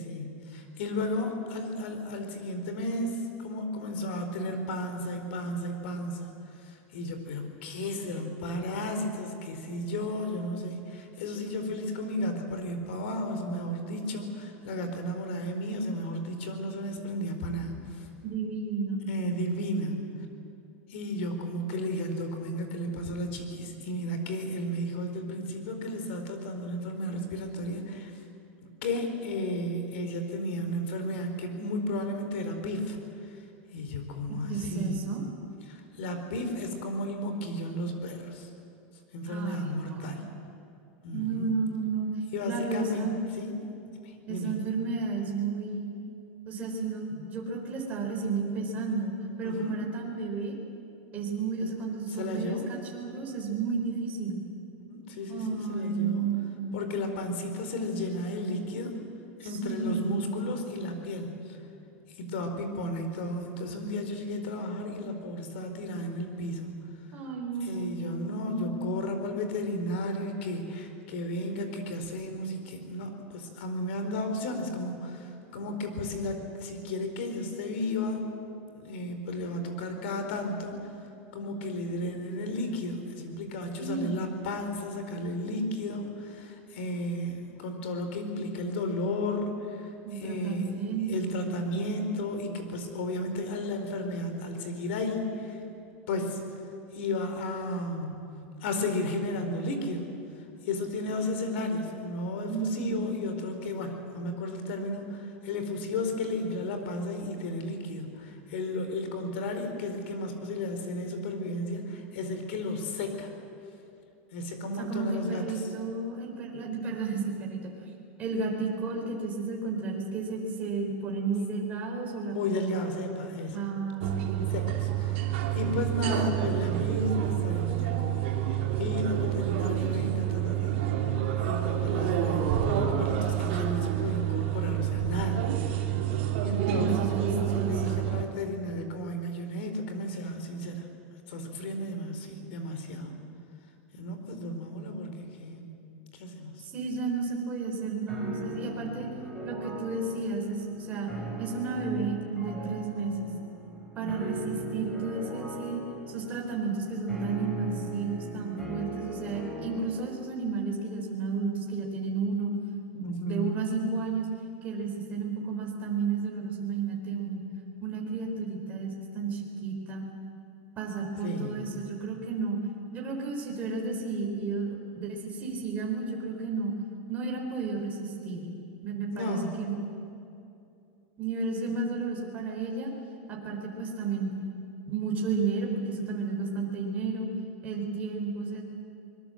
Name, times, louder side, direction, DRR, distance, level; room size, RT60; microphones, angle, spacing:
voice 1, 0.0-6.4 6.6-17.7 19.1-20.0 20.9-28.1 28.8-33.0 33.7-35.0 35.7-38.5 39.1-40.2 41.0-41.5 42.3-43.1 43.3-43.5 44.3-44.5 49.4-49.8 51.6-51.7 52.1-52.7 54.9-56.3 56.7-59.0 59.4-61.4 62.2-66.7 67.6-78.2 78.7-80.9 81.3-90.7 91.1-95.6 96.1-96.4 96.9-98.3 98.6-100.1 100.6-113.3 114.3-115.7 122.3-123.6 124.1-128.4 128.8-131.1 131.4-135.9 136.4-140.9 141.3-143.2 143.9-145.7 146.1-146.6 154.0-154.4 163.0-163.6 171.2-171.6 179.1-179.6, left 1 dB, 65° left, 6 dB, 4.3 m, -33 dB
voice 2, 18.2-19.1 34.5-35.2 39.3-40.2 41.1-42.1 42.4-43.2 44.3-45.9 46.5-50.6 51.1-54.4 55.3-56.9 59.6-60.4 67.1-69.2 83.8-84.2 90.0-91.9 102.5-103.1 114.9-117.7 118.2-122.9 123.5-124.5 136.5-138.0 146.6-149.1 149.4-151.1 151.4-153.3 153.9-155.8 156.1-162.5 162.9-164.3 164.6-167.4 167.8-170.1 170.8-172.6 172.9-174.7 175.0-176.7 177.1-178.5 178.8-179.7 181.2-182.9 183.3-184.3 184.9-187.3 187.6-188.6, right 4 dB, 25° right, -1 dB, 4.3 m, -32 dB
Small Restaurant atmosphere, 124.0-138.2, right 11 dB, 60° right, 3.1 m, -28 dB
sound 1, 148.1-160.1, right 2 dB, 5° left, 5.5 m, -39 dB
25.5 x 21.5 x 7.9 m, 2.6 s
supercardioid pair, 160°, 7 cm